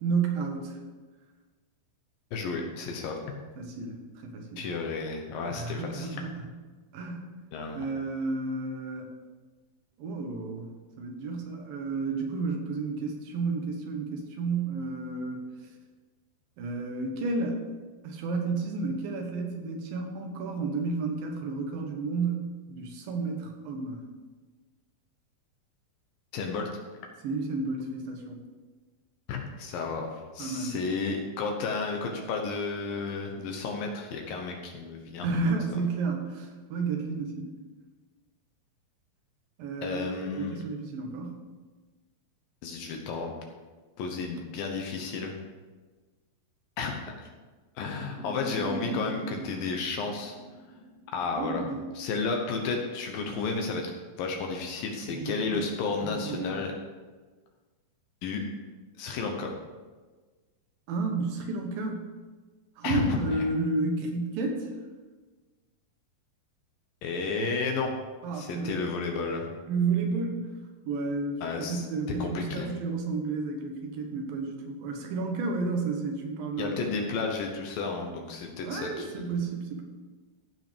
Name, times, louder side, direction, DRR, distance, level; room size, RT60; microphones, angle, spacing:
voice 1, 0.0-0.8 3.6-4.7 5.5-6.5 6.9-7.2 7.7-9.1 10.0-10.7 11.0-15.4 16.6-17.6 18.0-24.0 27.2-28.4 30.4-30.8 35.2-37.5 39.6-41.4 51.4-51.8 55.1-55.7 56.1-56.6 60.9-62.0 62.8-64.7 68.2-68.9 69.7-70.5 70.9-76.8 78.6-79.8, right 3 dB, 70° right, 3 dB, 3.0 m, -31 dB
voice 2, 2.3-3.2 4.6-6.2 7.5-7.9 26.3-26.7 29.3-35.3 39.8-40.6 42.6-43.3 44.0-45.3 46.8-47.3 47.8-50.3 51.1-51.6 52.0-53.9 54.2-56.7 58.2-58.4 59.0-59.5 62.8-63.5 67.0-67.9 68.3-69.5 71.4-71.8 72.2-72.7 76.6-79.3, left 4 dB, 70° left, 2 dB, 2.5 m, -32 dB
sound 1, 47.9-51.1, right 2 dB, 5° right, 0.9 m, -39 dB
15.0 x 6.0 x 5.3 m, 1.3 s
omnidirectional pair, 4.5 m